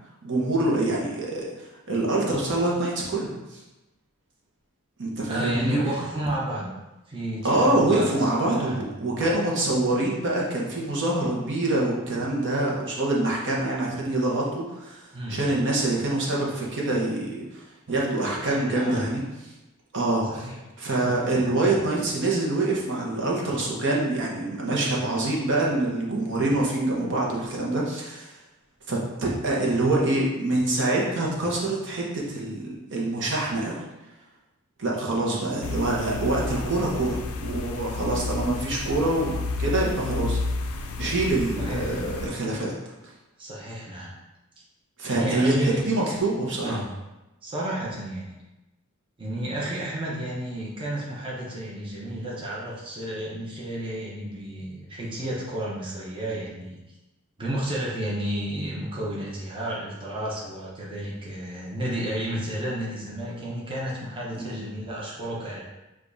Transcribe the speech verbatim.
جمهور يعني الالترا ساوند نايتس كله. انت فاهم يعني وقفوا مع بعض في اه وقفوا مع بعض وكانوا متصورين بقى، كان في مظاهره كبيره والكلام ده قصاد المحكمه يعني عشان يضغطوا عشان الناس اللي كانوا سبب في كده ياخدوا احكام جامده يعني. اه فالوايت نايتس نزل وقف مع الالتراس وكان يعني مشهد عظيم بقى ان الجمهورين واقفين جنب بعض والكلام ده. فبتبقى اللي هو ايه من ساعتها اتكسرت حته المشاحنه قوي. لا خلاص بقى اللي هو وقت الكوره كوره وخلاص، طالما مفيش كوره وكده يبقى خلاص شيل الخلافات. صحيح. نعم. فاليمين دي مطلوبه بصراحه. صراحه يعني يعني اخي احمد يعني كانت محادثه يعني جميله، تعرفت من خلالها يعني بحيثيات الكره المصريه يعني بمختلف يعني مكوناتها، التراث وكذلك نادي الاهلي مثلا، نادي الزمالك. يعني كانت محادثه جميله، اشكرك.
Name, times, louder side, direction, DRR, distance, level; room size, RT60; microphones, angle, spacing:
voice 1, 0.2-3.6 5.0-5.8 7.4-19.2 19.9-20.3 20.8-28.3 28.9-33.8 34.8-40.4 41.0-42.7 45.0-46.8 64.3-64.7, right 2 dB, 60° right, -3 dB, 0.9 m, -25 dB
voice 2, 5.3-6.7 7.1-8.8 15.1-15.4 18.4-19.0 20.3-20.6 41.6-42.0 43.4-44.1 45.0-45.9 46.6-46.9 47.4-48.3 49.2-56.8 57.4-65.6, right 1 dB, 25° right, -5 dB, 0.8 m, -32 dB
sound 1, 35.6-42.3, left 3 dB, 75° left, 0.4 m, -31 dB
6.5 x 2.4 x 2.6 m, 1.0 s
head